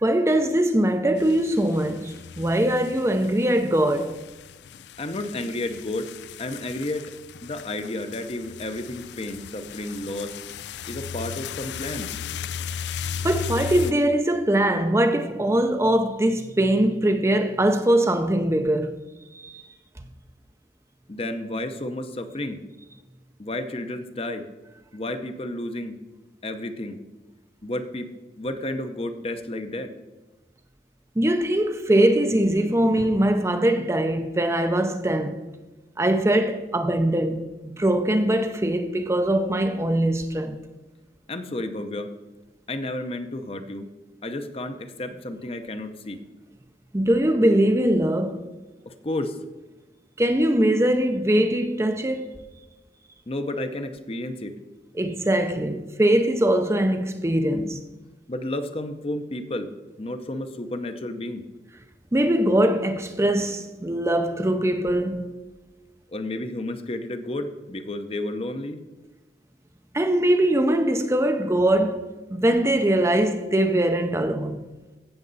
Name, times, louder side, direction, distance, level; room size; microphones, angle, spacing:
voice 1, 0.0-4.1 13.2-18.9 19.3-19.6 31.2-35.4 36.0-40.6 46.9-48.4 50.2-52.3 55.0-57.8 62.1-65.3 69.9-72.0 72.3-74.6, right 1 dB, 15° right, 0.5 m, -22 dB
sound 1, 1.2-13.9, left 7 dB, 75° left, 0.4 m, -36 dB
voice 2, 5.0-6.1 6.4-7.1 7.4-10.4 10.9-12.1 21.1-22.6 23.4-24.5 24.9-26.0 26.4-27.0 27.6-29.9 41.3-42.1 42.7-43.9 44.2-46.2 48.9-49.4 53.3-54.5 58.3-59.7 60.0-61.5 66.1-68.8, left 1 dB, 30° left, 0.7 m, -31 dB
16.0 x 6.6 x 4.0 m
head